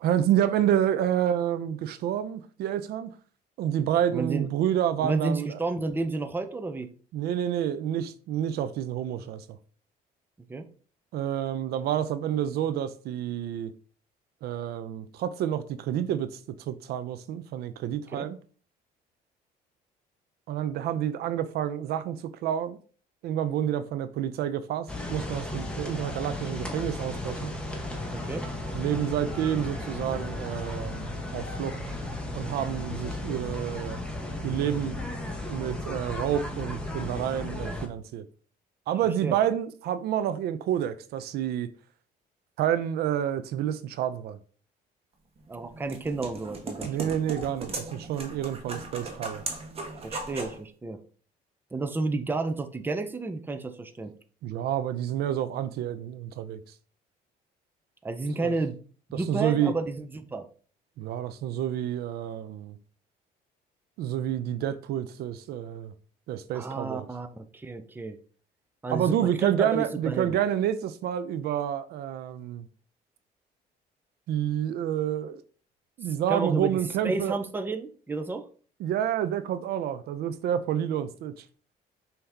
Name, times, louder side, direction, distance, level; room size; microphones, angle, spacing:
voice 1, 0.0-3.1 3.6-5.6 7.1-9.4 11.1-13.7 14.4-16.4 16.7-18.4 20.5-22.8 23.2-27.5 28.7-31.8 32.3-34.0 34.4-34.9 35.5-38.2 38.9-41.7 42.6-44.4 46.8-49.4 54.4-56.6 58.4-58.5 59.1-59.7 61.0-62.8 64.0-65.9 66.3-67.0 68.9-72.7 74.3-75.4 76.0-77.4 78.8-81.4, right 10 dB, 70° right, 0.4 m, -29 dB
voice 2, 4.1-4.5 5.0-6.9 10.5-10.7 18.2-18.3 28.1-28.5 39.2-39.4 45.5-47.1 50.0-51.0 51.7-54.1 58.0-58.8 59.1-60.4 66.5-68.2 68.8-70.4 76.3-78.5, right 3 dB, 10° right, 0.5 m, -31 dB
sound 1, 24.9-37.9, left 1 dB, 5° left, 1.0 m, -35 dB
sound 2, 45.4-50.6, right 3 dB, 35° right, 1.0 m, -38 dB
5.6 x 2.8 x 3.4 m
cardioid pair, 110°, 17 cm